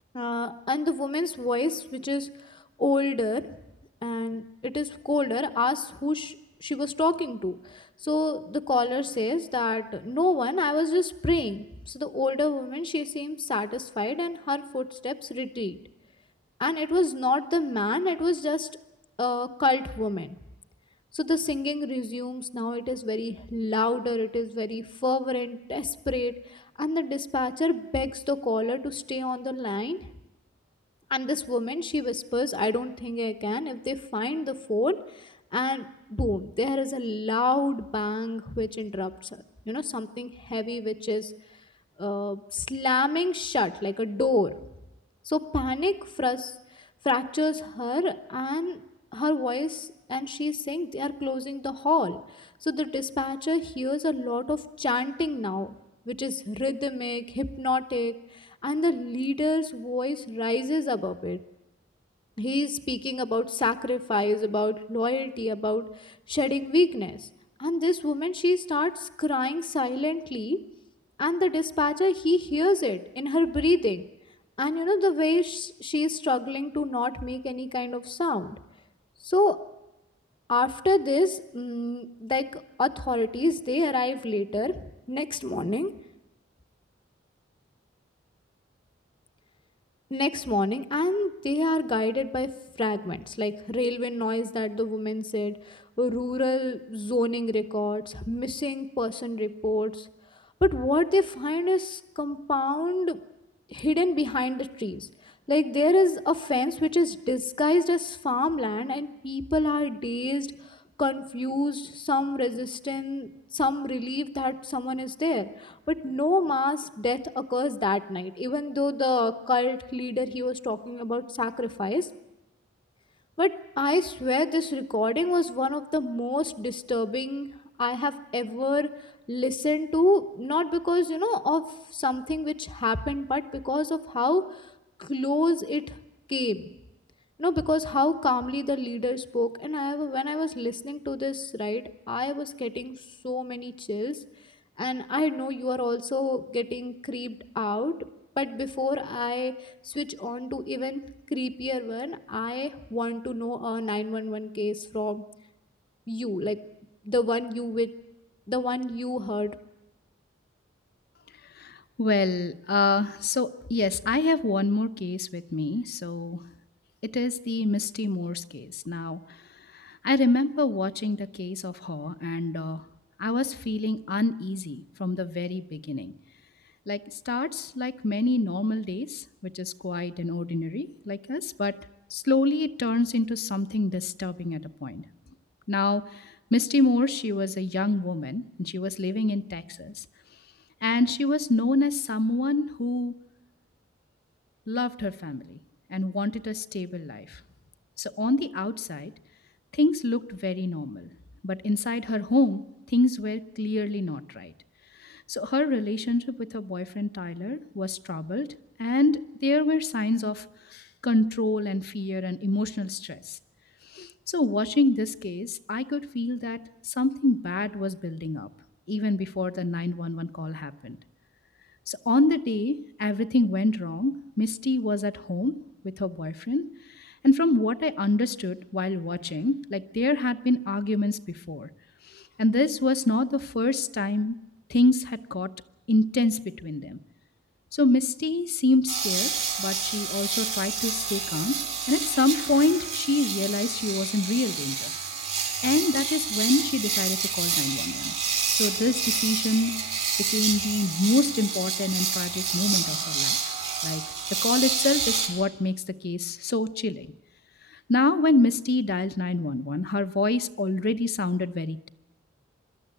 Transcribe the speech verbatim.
uh, and the woman's voice, which is older and it is colder, asks who sh- she was talking to. So the caller says that no one, I was just praying. So the older woman, she seems satisfied and her footsteps retreat. And it was not the man, it was just a cult woman. So the singing resumes. Now it is very louder, it is very fervent, desperate, and the dispatcher begs the caller to stay on the line. And this woman, she whispers, I don't think I can. If they find the phone, and boom, there is a loud bang which interrupts her. You know, something heavy which is uh, slamming shut like a door. So panic frus- fractures her and her voice, and she's saying they are closing the hall. So the dispatcher hears a lot of chanting now, which is rhythmic, hypnotic, and the leader's voice rises above it. He is speaking about sacrifice, about loyalty, about shedding weakness. And this woman, she starts crying silently, and the dispatcher, he hears it in her breathing. And you know, the way sh- she is struggling to not make any kind of sound. So after this, mm, like authorities, they arrive later next morning next morning and they are guided by fragments like railway noise that the woman said, rural zoning records, missing person reports. But what they find is compound hidden behind the trees. Like there is a fence which is disguised as farmland, and people are dazed, confused, some resistant, some relieved that someone is there. But no mass death occurs that night, even though the cult leader, he was talking about sacrifice. But I swear this recording was one of the most disturbing I have ever listened to, not because, you know, of something which happened, but because of how close it came. No, because how calmly the leader spoke. And I, when I was listening to this, right, I was getting so many chills. And I know you are also getting creeped out. But before I switch on to even creepier one, I want to know a nine one one case from you, like the one you with the one you heard. Well, uh, so yes, I have one more case with me. So it is the Misty Moore's case. Now, I remember watching the case of her, and uh, I was feeling uneasy from the very beginning. Like, it starts like many normal days, which is quite an ordinary like us, but slowly it turns into something disturbing at a point. Now, Misty Moore, she was a young woman and she was living in Texas. And she was known as someone who loved her family and wanted a stable life. So, on the outside, things looked very normal, but inside her home, things were clearly not right. So, her relationship with her boyfriend Tyler was troubled, and there were signs of control and fear and emotional stress. So, watching this case, I could feel that something bad was building up even before the nine one one call happened. So, on the day everything went wrong, Misty was at home with her boyfriend. And from what I understood while watching, like there had been arguments before. And this was not the first time things had got intense between them. So, Misty seemed scared, but she also tried to stay calm. And at some point, she realized she was in real danger. And that is when she decided to call nine one one. So, this decision became the most important and tragic moment of her life. Like, the call itself is what makes the case so chilling. Now, when Misty dialed nine one one, her voice already sounded very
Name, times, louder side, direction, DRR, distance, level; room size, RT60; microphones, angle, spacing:
voice 1, 0.1-2.3 2.8-3.4 4.0-6.4 6.6-15.8 16.6-18.7 19.2-20.3 21.1-26.3 26.8-30.0 31.1-35.0 35.5-39.1 39.7-41.3 42.0-44.5 45.3-45.9 46.2-46.5 47.0-48.8 49.1-52.2 52.6-55.7 56.1-58.1 58.6-61.4 62.4-67.2 67.6-70.6 71.2-74.0 74.6-78.6 79.2-79.6 80.5-84.7 85.1-85.9 90.1-92.5 92.8-100.0 100.6-103.2 103.7-105.1 105.5-110.5 111.0-122.1 123.4-127.5 127.8-128.9 129.3-131.6 131.9-134.4 135.0-136.0 136.3-136.7 137.4-143.0 143.2-144.2 144.8-147.9 148.4-149.5 149.9-151.0 151.3-155.2 156.1-156.6 157.0-157.9 158.5-159.6, left 2 dB, 25° left, 12 dB, 1.0 m, -27 dB
voice 2, 162.0-166.4 167.1-169.2 169.8-172.8 173.2-176.1 176.9-177.0 177.3-181.7 182.1-185.0 185.7-186.0 186.5-189.9 190.8-193.1 194.7-195.6 195.9-197.4 198.0-199.1 199.7-201.1 201.4-202.6 202.9-204.5 205.1-208.5 208.8-210.4 210.7-213.4 213.9-216.6 216.8-218.5 218.9-221.0 221.9-225.5 226.0-226.6 227.2-231.2 231.5-231.7 232.1-234.3 234.7-235.5 235.9-237.0 237.7-239.3 239.6-241.6 241.9-244.9 245.6-248.1 248.5-250.0 250.3-253.4 253.8-254.0 254.4-255.7 256.0-257.1 257.9-261.9, left 2 dB, 55° left, 13 dB, 0.8 m, -26 dB
sound 1, 238.9-255.3, right 6 dB, 35° right, 4.8 m, -28 dB
24.5 x 13.0 x 9.1 m, 0.98 s
head